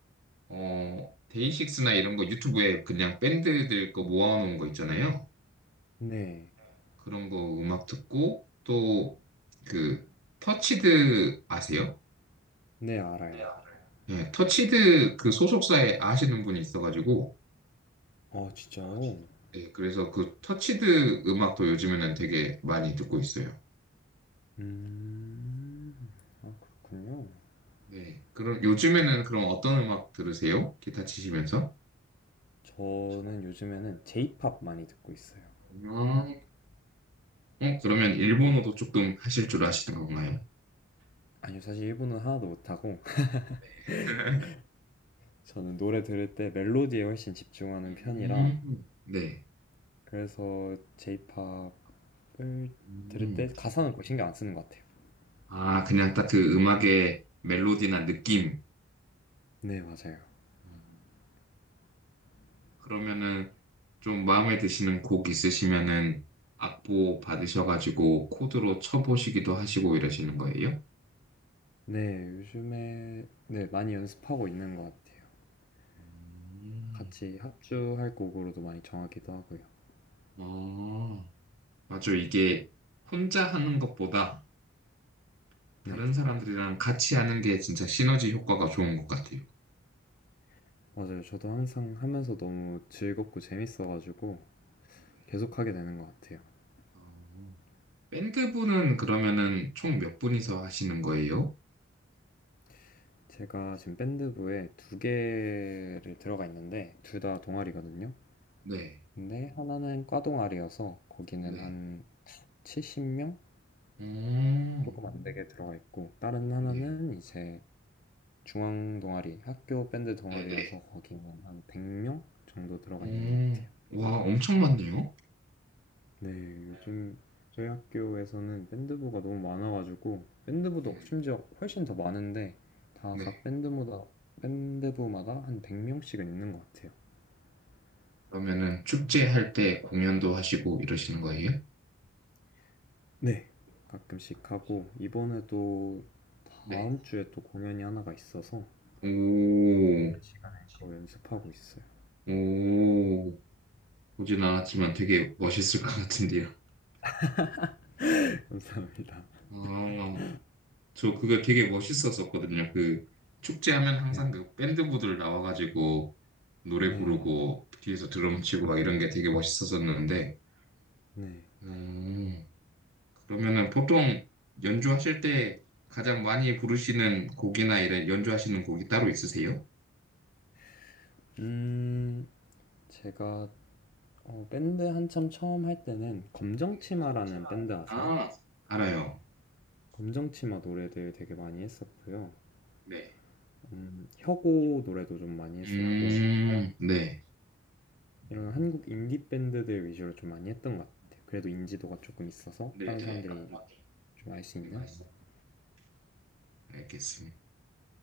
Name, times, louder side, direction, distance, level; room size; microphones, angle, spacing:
voice 1, 0.5-1.1 1.3-5.2 7.1-8.4 8.7-9.1 9.6-10.0 10.4-11.9 13.3-13.8 14.1-17.3 18.8-18.9 19.5-23.5 27.9-31.7 33.7-33.8 35.7-36.4 37.6-40.4 44.1-44.5 47.9-49.4 52.9-53.4 55.5-57.1 57.4-58.6 60.7-61.0 62.8-63.5 64.0-66.2 66.6-70.7 76.0-77.1 80.4-81.3 81.9-82.6 83.1-84.4 85.9-89.4 97.0-97.5 98.1-101.5 107.5-107.6 108.6-108.9 111.4-111.7 114.0-114.9 116.6-116.8 120.3-120.7 123.0-123.7 123.9-125.1 130.9-131.0 133.1-133.3 138.3-141.6 146.7-146.8 149.0-150.1 152.3-153.3 154.2-156.5 159.5-160.2 161.0-163.0 163.4-166.0 166.6-167.6 167.8-170.3 171.6-172.4 173.3-174.2 174.6-175.5 175.9-179.6 187.4-187.6 187.9-188.3 188.7-189.2 192.9-193.1 195.6-197.1 198.3-198.4 202.7-203.2 203.5-203.6 204.6-205.0 206.7-207.3, right 1 dB, 80° right, 2.5 m, -28 dB
voice 2, 6.0-6.5 12.8-13.5 18.3-19.3 24.6-26.1 26.4-26.6 26.9-27.3 32.8-35.5 41.4-43.6 43.9-44.2 44.4-44.5 45.5-48.5 50.1-51.7 52.4-52.7 53.1-54.8 59.6-60.2 71.9-74.9 76.9-79.6 85.9-86.0 91.0-94.4 95.3-96.4 103.3-108.1 109.2-112.4 112.6-113.4 115.0-117.6 118.5-122.2 122.6-123.4 126.2-127.2 127.6-132.5 133.0-134.0 134.4-136.9 143.2-143.4 144.1-146.0 146.5-147.3 147.5-148.6 150.5-151.8 157.0-159.4 159.9-160.4 164.1-164.2 166.9-167.2 171.2-171.4 180.6-180.9 181.4-182.3 182.9-183.5 184.3-188.1 190.0-191.8 192.1-192.3 193.7-195.7 196.0-196.2 198.3-200.9 201.3-202.3 202.6-203.5 204.3-204.9, left 2 dB, 40° left, 0.7 m, -35 dB
9.8 x 9.3 x 2.5 m
head